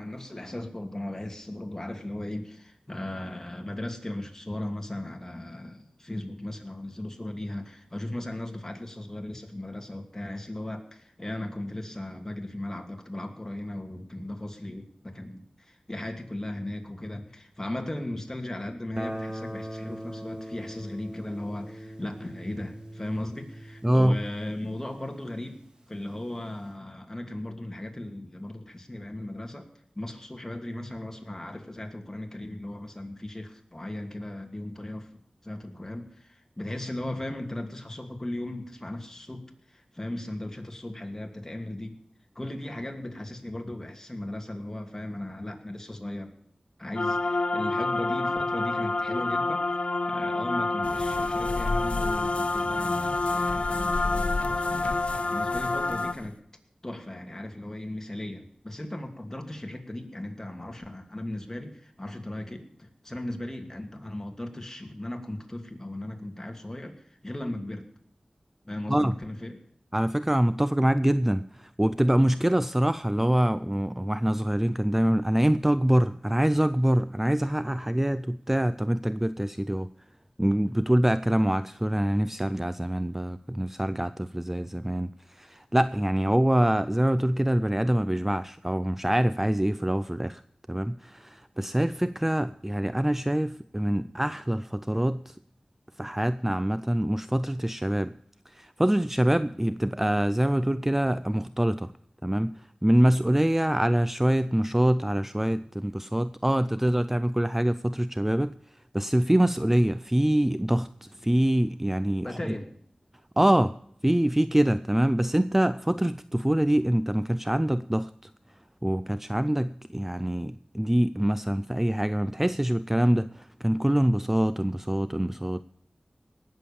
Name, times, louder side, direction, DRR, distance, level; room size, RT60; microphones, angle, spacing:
voice 1, 0.0-25.6 25.9-29.7 30.0-35.1 35.4-42.0 42.3-46.4 46.8-56.4 56.8-67.9 68.6-69.6 112.2-112.7, left 1 dB, 20° left, 4 dB, 2.6 m, -37 dB
Guitar, 18.9-25.7, equal, 35° right, 2.5 m, -40 dB
voice 2, 23.8-24.2 68.9-69.2 69.9-79.9 80.4-90.4 90.7-95.4 96.0-98.1 98.5-101.9 102.2-108.5 108.9-112.5 113.4-113.8 114.0-118.3 118.8-125.6, right 1 dB, 15° right, 14 dB, 0.5 m, -25 dB
sound 1, 47.0-56.1, left 2 dB, 50° left, 1.2 m, -28 dB
sound 2, 50.8-56.3, left 3 dB, 75° left, 0.9 m, -34 dB
18.5 x 7.4 x 6.9 m, 0.65 s
wide cardioid pair, 55°, 2 cm